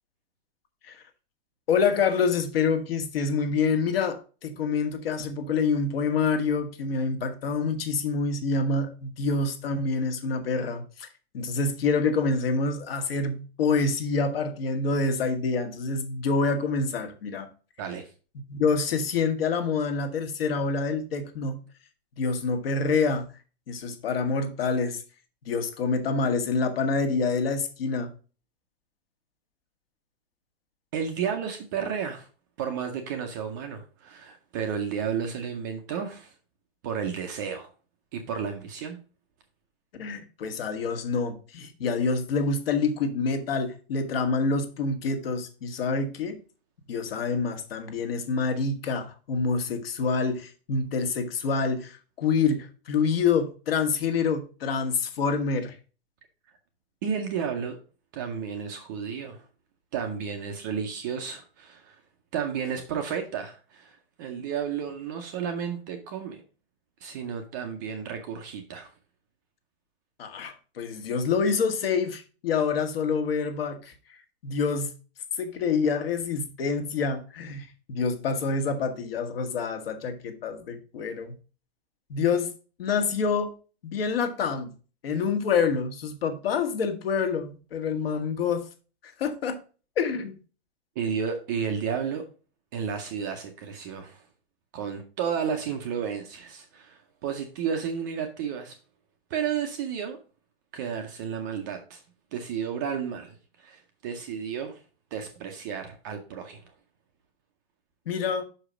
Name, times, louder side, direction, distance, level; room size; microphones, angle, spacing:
voice 1, 1.7-11.1 11.3-17.5 18.5-21.6 22.2-23.3 23.7-25.0 25.4-28.1 39.9-46.4 46.9-55.8 70.2-74.9 75.4-81.3 82.1-82.5 82.8-83.5 83.8-84.7 85.0-88.7 89.0-89.6 90.0-90.4 108.1-108.4, left 4 dB, 60° left, 1.4 m, -27 dB
voice 2, 17.8-18.1 30.9-32.3 32.6-36.3 36.8-37.7 38.1-39.0 57.0-57.8 58.1-59.4 59.9-62.0 62.3-66.4 67.0-68.9 91.0-92.2 92.7-94.2 94.7-98.8 99.3-100.2 100.7-102.0 102.3-104.8 105.1-106.6, right 7 dB, 20° right, 0.4 m, -32 dB
5.7 x 4.9 x 4.9 m
hypercardioid pair, 155°, 33 cm